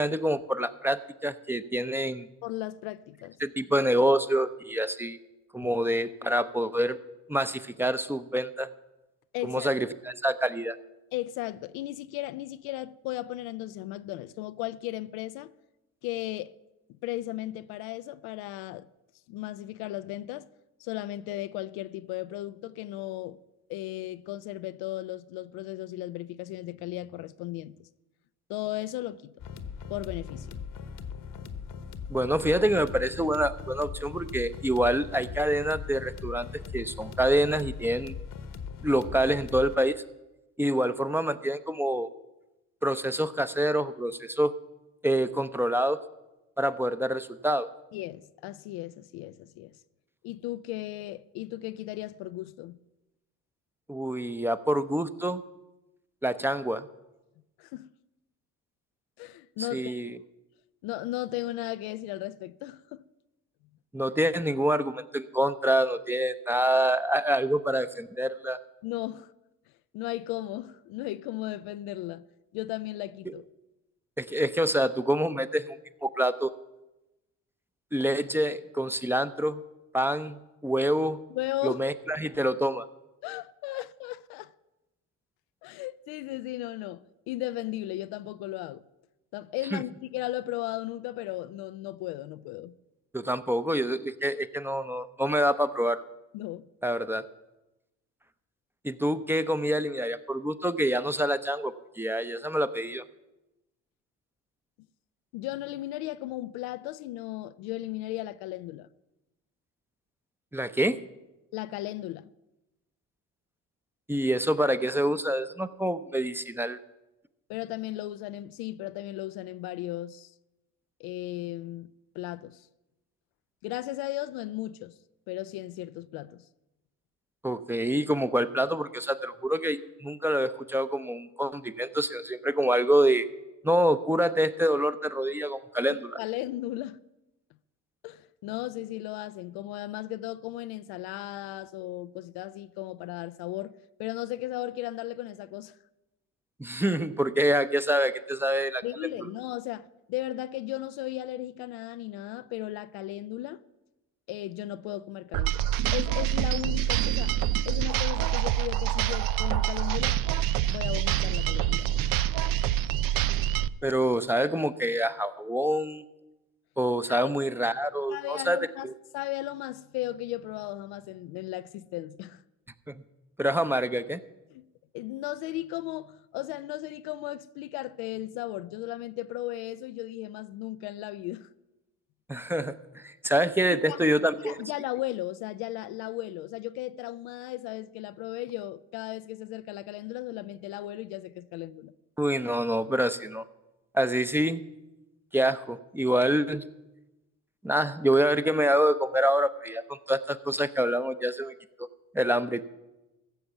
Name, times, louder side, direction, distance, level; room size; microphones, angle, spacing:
voice 1, 0.0-2.3 3.4-5.2 5.5-7.0 7.3-8.7 9.4-10.8 32.1-36.5 36.7-38.1 38.8-40.0 40.6-42.1 42.8-44.5 45.0-46.0 46.6-47.7 53.9-55.4 56.2-56.8 59.6-60.2 63.9-68.6 74.2-75.8 76.0-76.5 77.9-79.6 79.9-81.2 81.6-82.9 89.7-89.8 93.1-96.0 96.8-97.2 98.8-103.0 110.5-111.0 114.1-116.8 127.4-133.3 133.6-136.2 146.6-148.8 149.2-149.3 163.8-166.0 166.8-168.6 168.8-168.9 172.9-173.0 173.4-174.2 182.3-184.6 192.2-193.4 193.9-194.6 195.3-196.6 197.6-201.5 201.8-201.9 202.1-202.6, equal, 5° right, 0.7 m, -26 dB
voice 2, 2.4-3.3 9.3-9.7 11.1-15.5 16.0-16.5 17.0-18.9 19.3-20.5 20.8-23.4 23.7-27.8 28.5-29.3 29.9-30.6 47.9-49.7 50.2-52.8 57.6-57.9 59.2-60.2 60.8-63.0 68.8-69.3 69.9-72.2 72.5-73.4 81.3-81.8 83.2-84.5 85.6-87.0 87.3-88.8 89.3-92.8 96.3-96.7 105.3-108.9 111.5-112.3 117.5-120.3 121.0-121.9 122.1-122.7 123.6-124.9 125.3-126.4 136.2-137.0 138.0-143.7 144.0-145.7 148.8-153.6 154.3-155.7 155.9-157.3 157.6-160.2 160.7-161.9 167.1-167.3 168.1-172.4 174.5-174.6 174.9-181.5 183.7-184.0 184.4-191.9, left 16 dB, 75° left, 0.5 m, -36 dB
sound 1, 29.4-39.8, left 6 dB, 60° left, 1.2 m, -40 dB
sound 2, 155.3-163.7, right 12 dB, 65° right, 0.5 m, -26 dB
15.5 x 7.0 x 6.9 m
hypercardioid pair, 55°, 37 cm